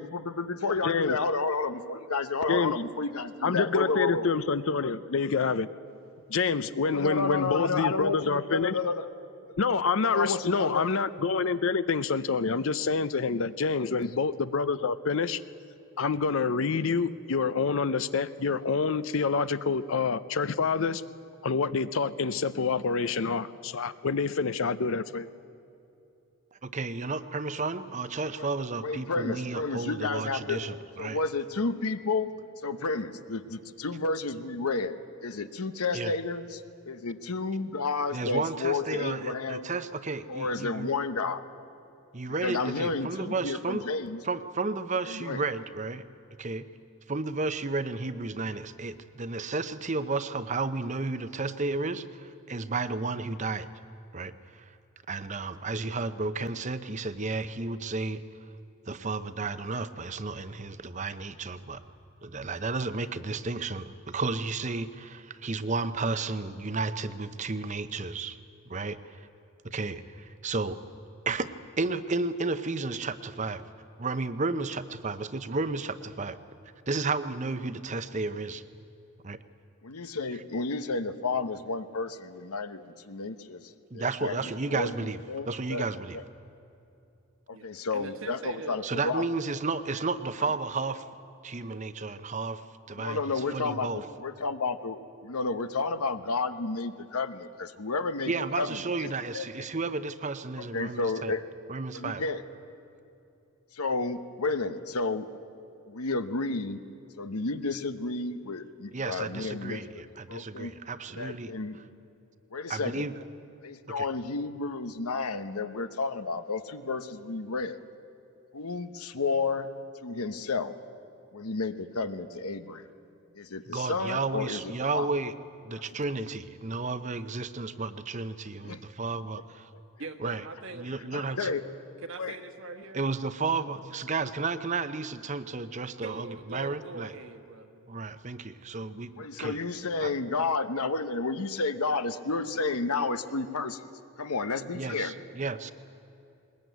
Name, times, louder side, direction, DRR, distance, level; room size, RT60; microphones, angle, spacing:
voice 1, 0.0-4.3 4.8-4.9 6.8-9.1 10.0-10.8 13.8-14.1 28.4-28.5 28.8-30.6 31.0-32.3 32.6-39.7 40.3-41.4 42.4-44.2 45.1-45.4 79.8-84.3 84.7-85.9 87.5-89.2 90.4-90.5 93.0-98.8 99.3-99.7 100.6-101.4 101.9-102.4 103.7-105.3 105.9-106.8 107.2-109.8 110.3-110.7 111.2-111.8 112.5-113.0 113.6-117.8 118.5-119.7 120.0-120.7 121.3-122.8 123.4-125.1 125.7-125.8 128.6-128.8 131.1-131.6 132.2-132.4 139.2-143.8 144.2-145.1, left 3 dB, 85° left, 11 dB, 1.0 m, -31 dB
voice 2, 0.8-1.2 2.5-2.8 3.4-5.7 6.3-8.7 9.6-15.4 16.0-21.0 21.4-25.3, left 5 dB, 65° left, 15 dB, 0.6 m, -27 dB
voice 3, 26.6-31.2 35.9-36.1 38.1-40.9 42.1-43.8 44.2-46.0 46.4-46.6 47.1-53.7 54.1-54.7 55.1-58.2 58.9-61.8 62.2-68.4 68.7-69.3 69.6-70.8 71.3-71.5 71.8-73.6 74.0-76.4 76.9-78.6 79.2-79.4 83.9-85.2 85.5-86.2 88.8-91.1 91.4-92.6 92.9-94.0 98.3-101.4 101.7-102.2 108.9-111.8 112.7-113.2 114.0-114.1 123.7-125.3 125.6-129.7 130.2-130.4 130.8-131.5 132.9-137.1 137.9-139.6 140.0-140.1 144.7-145.7, right 3 dB, 30° right, 12 dB, 0.7 m, -32 dB
voice 4, 87.5-88.8 91.6-91.8 130.0-130.9 132.0-133.1 136.0-137.8, right 3 dB, 65° right, 7 dB, 1.5 m, -42 dB
20.5 x 20.5 x 9.3 m, 2.7 s
head